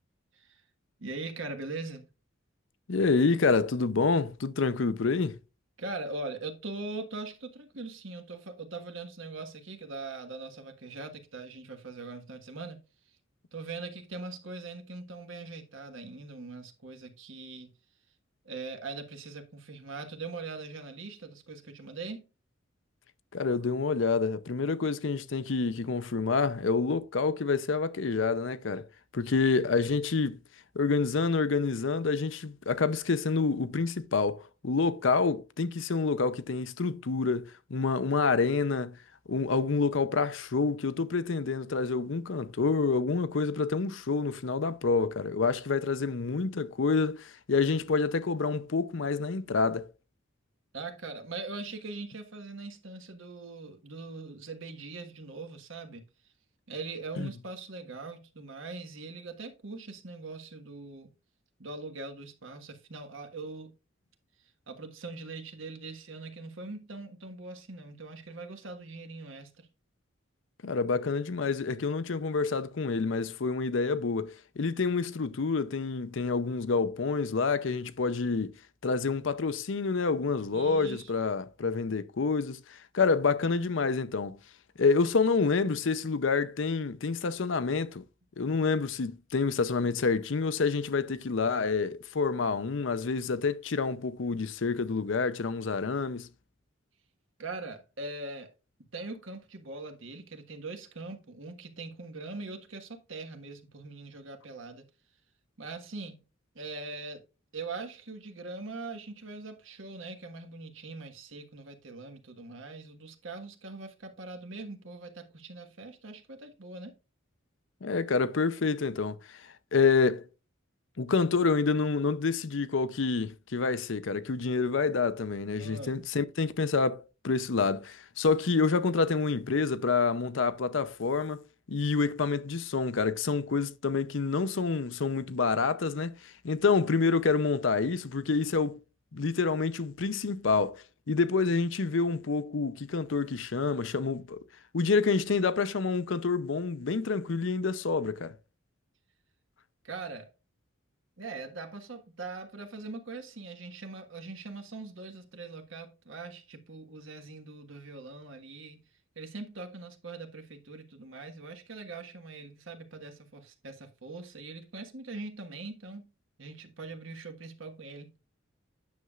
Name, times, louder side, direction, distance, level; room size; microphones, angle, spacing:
voice 1, 1.0-2.0 5.8-12.8 13.5-17.7 18.4-22.2 50.7-56.1 56.7-61.1 61.6-63.7 64.4-69.7 80.5-81.1 97.4-98.5 98.9-104.9 105.6-106.2 106.5-107.2 107.5-116.9 125.6-126.0 149.8-150.3 151.2-158.8 159.1-166.1 166.4-168.1, right 3 dB, 75° right, 1.4 m, -41 dB
voice 2, 2.9-5.4 23.3-28.9 29.1-30.4 30.7-39.0 39.3-49.9 57.2-57.3 70.6-78.5 78.8-84.4 84.8-88.0 88.4-96.3 117.8-120.3 121.0-138.8 139.1-144.4 144.7-148.3, left 4 dB, 70° left, 0.6 m, -28 dB
9.5 x 6.7 x 2.4 m
head